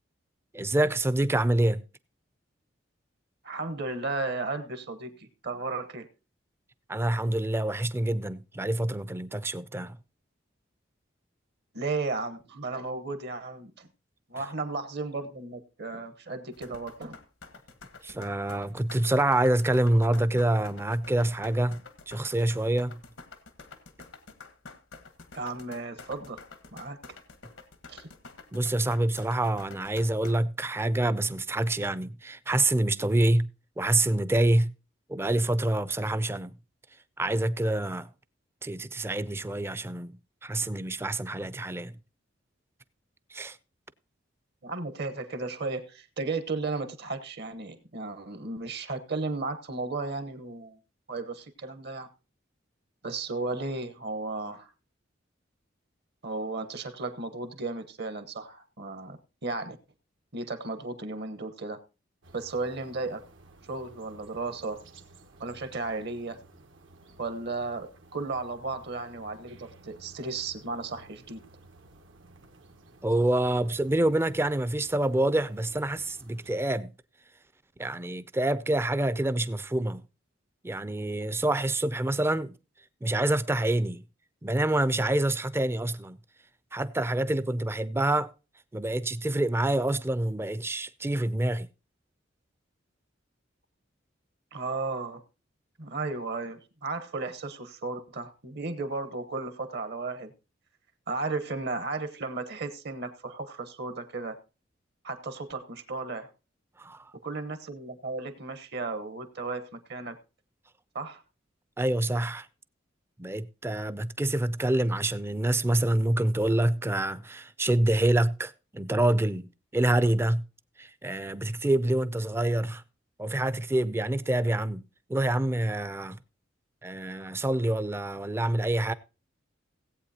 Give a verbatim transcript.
ازيك يا صديقي؟ عامل ايه؟ الحمد لله يا قلبي صديقي، إنت اخبارك ايه؟ انا الحمد لله، وحشني جدا، بقالي فترة ما كلمتكش وبتاع. ليه يا عم؟ ما انا موجود يا عم. واحنا ملاحظين برضه انك آه، مش قد كده برضه. فكنت بصراحة عايز اتكلم النهاردة كده معاك كده في حاجة شخصية شوية. يا عم اتفضل معاك. بص يا صاحبي، بصراحة انا عايز اقول لك حاجة بس ما تضحكش يعني. حاسس اني مش طبيعي، وحاسس اني تايه، وبقالي فترة بصراحة مش انا. عايزك كده ت- ت- تساعدني شوية عشان حاسس اني مش في احسن حالاتي حاليا. يا عم تهدى كده شويه، انت جاي تقول لي انا ما تضحكش يعني, يعني مش هتكلم معاك في موضوع يعني و- وهيبقى فيه الكلام ده يعني. بس هو ليه هو هو انت شكلك مضغوط جامد فعلا، صح؟ آه، يعني ليتك مضغوط اليومين دول كده. بس هو إيه اللي مضايقك؟ شغل ولا دراسة ولا مشاكل عائلية ولا كله على بعضه يعني وعليك ضغط ستريس بمعنى صح شديد؟ هو بس- بيني وبينك يعني مفيش سبب واضح، بس انا حاسس باكتئاب. يعني اكتئاب كده، حاجة كده مش مفهومة. يعني صاحي الصبح مثلا مش عايز افتح عيني، بنام وانا مش عايز اصحى تاني اصلا. حتى الحاجات اللي كنت بحبها ما بقتش تفرق معايا اصلا، وما بقتش بتيجي في دماغي. آه، أيوه أيوه، عارفه الإحساس والشعور ده بيجي برضه كل فترة على واحد. عارف إن عارف لما تحس إنك في حفرة سودا كده، حتى صوتك مش طالع، وكل الناس اللي حواليك ماشية وأنت واقف مكانك، صح؟ ايوه صح. بقيت آه، بتكسف اتكلم عشان الناس مثلا ممكن تقول لك آه، شد حيلك، انت راجل، ايه الهري ده؟ آه، بتكتئب ليه وانت صغير؟ هو في حاجه تكتئب؟ يعني إيه اكتئاب يا عم؟ روح يا عم، آه، آه، صلي ولا ولا اعمل اي حاجه.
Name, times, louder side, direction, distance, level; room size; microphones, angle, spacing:
voice 1, 0.5-1.8 6.9-10.0 18.0-23.0 28.5-33.5 33.8-34.7 35.1-36.5 37.2-38.1 38.6-40.1 40.4-42.0 43.3-43.6 73.0-76.9 77.8-80.0 80.6-82.6 83.0-84.0 84.4-86.2 86.7-88.3 88.7-91.7 106.8-107.1 111.8-112.5 113.2-120.5 120.8-122.8 123.2-124.8 125.1-126.2 126.8-128.9, right 1 dB, 15° right, 0.4 m, -26 dB
voice 2, 3.4-6.1 11.7-13.9 14.3-17.2 25.3-26.4 26.7-27.0 27.9-28.1 44.6-50.8 51.1-52.1 53.0-54.7 56.2-59.8 60.3-61.8 62.3-63.2 63.7-64.8 65.4-66.4 67.2-71.4 94.5-95.2 95.8-100.3 101.1-104.4 105.0-106.3 107.1-110.2 110.9-111.2, right 3 dB, 60° right, 1.1 m, -34 dB
sound 1, 16.5-30.3, left 4 dB, 90° left, 1.4 m, -48 dB
sound 2, 62.2-76.6, right 2 dB, 85° right, 1.3 m, -55 dB
17.5 x 8.3 x 2.9 m
head